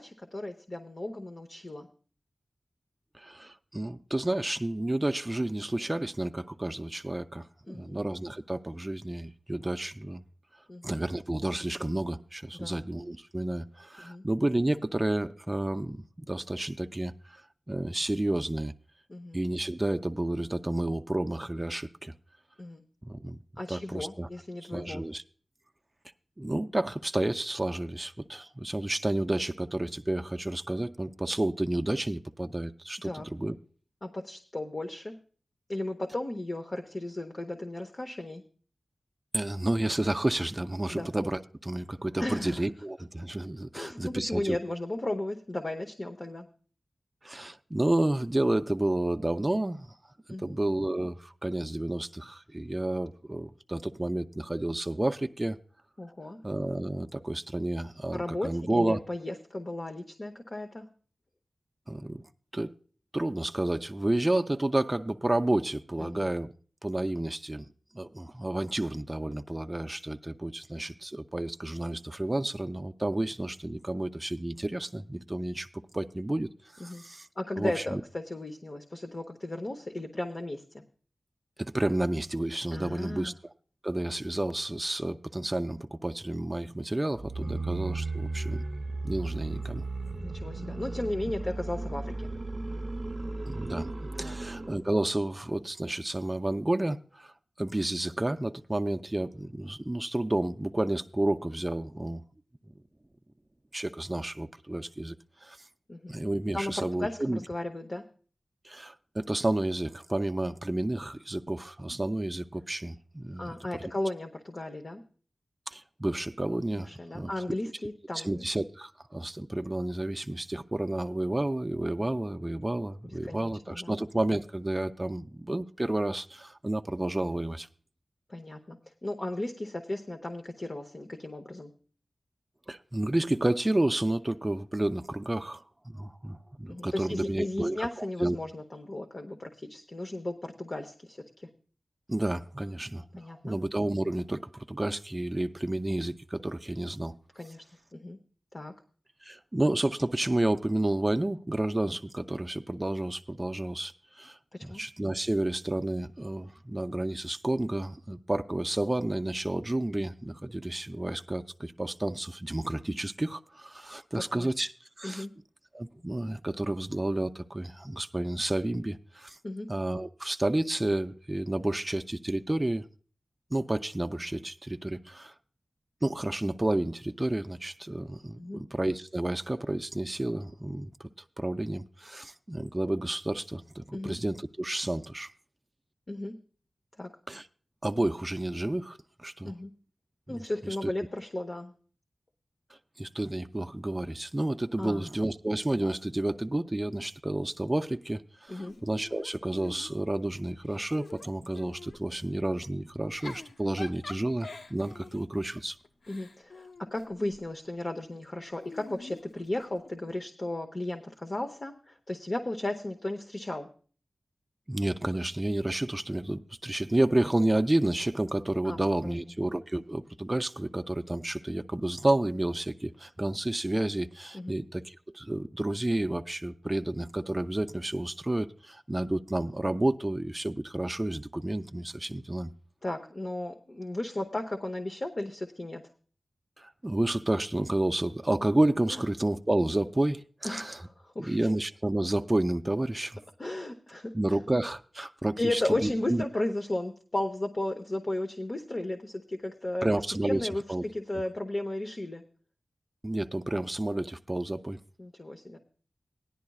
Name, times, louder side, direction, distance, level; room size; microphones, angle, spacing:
voice 1, 0.0-1.9 7.7-8.1 10.7-11.0 12.5-12.8 14.0-14.2 19.1-19.4 22.6-22.8 23.6-25.0 33.0-33.3 34.0-35.1 35.7-38.4 40.9-41.1 42.2-42.7 43.7-46.5 50.3-50.6 56.0-56.4 58.1-60.9 66.0-66.3 76.8-77.0 77.4-80.8 82.7-83.4 87.4-87.6 90.2-92.3 94.2-94.4 105.9-106.2 106.5-108.0 113.4-115.0 116.7-118.4 123.0-124.0 128.3-131.7 136.7-141.5 143.2-143.6 147.4-147.6 147.9-148.2 148.5-148.7 154.5-154.8 164.1-164.5 165.0-165.3 169.4-169.7 178.4-178.6 183.9-184.2 186.1-186.3 187.0-187.1 189.4-189.7 190.3-191.7 194.8-195.1 198.5-198.7 206.1-213.7 218.6-219.2 224.3-224.6 232.8-235.8 238.9-239.1 240.4-241.4 243.4-244.4 245.4-249.9 250.2-250.6 250.9-252.2 255.0-255.6, left 1 dB, 45° left, 0.8 m, -35 dB
voice 2, 3.1-10.2 10.8-17.4 17.7-18.7 19.3-22.1 23.0-23.4 23.7-24.3 24.6-25.2 26.4-33.6 39.3-44.6 47.2-50.1 50.4-55.6 56.4-59.0 61.9-62.2 62.5-62.7 63.1-66.5 66.8-67.7 67.9-77.3 77.6-78.0 81.6-83.3 83.8-88.6 89.0-89.8 93.4-93.9 94.2-97.3 97.6-102.2 103.7-105.2 105.4-105.6 106.1-107.4 108.6-113.5 115.7-117.3 118.1-127.7 132.7-137.9 138.2-138.4 142.1-143.0 143.4-147.1 149.2-165.3 165.7-169.4 169.7-172.9 173.5-175.3 176.0-181.1 181.4-185.3 187.3-187.5 187.8-189.5 190.3-190.4 190.8-190.9 193.0-205.8 214.7-232.5 236.6-240.8 241.2-243.2 244.1-246.2 249.8-250.8 253.0-254.8, right 1 dB, 20° right, 0.4 m, -30 dB
sound 1, 87.1-94.8, right 2 dB, 45° right, 0.8 m, -35 dB
Giggle / Chuckle chortle, 198.6-200.2 200.6-202.0 203.0-207.5 208.5-209.9, left 3 dB, 80° left, 0.5 m, -46 dB
17.5 x 10.5 x 2.3 m
wide cardioid pair, 75°, 0 cm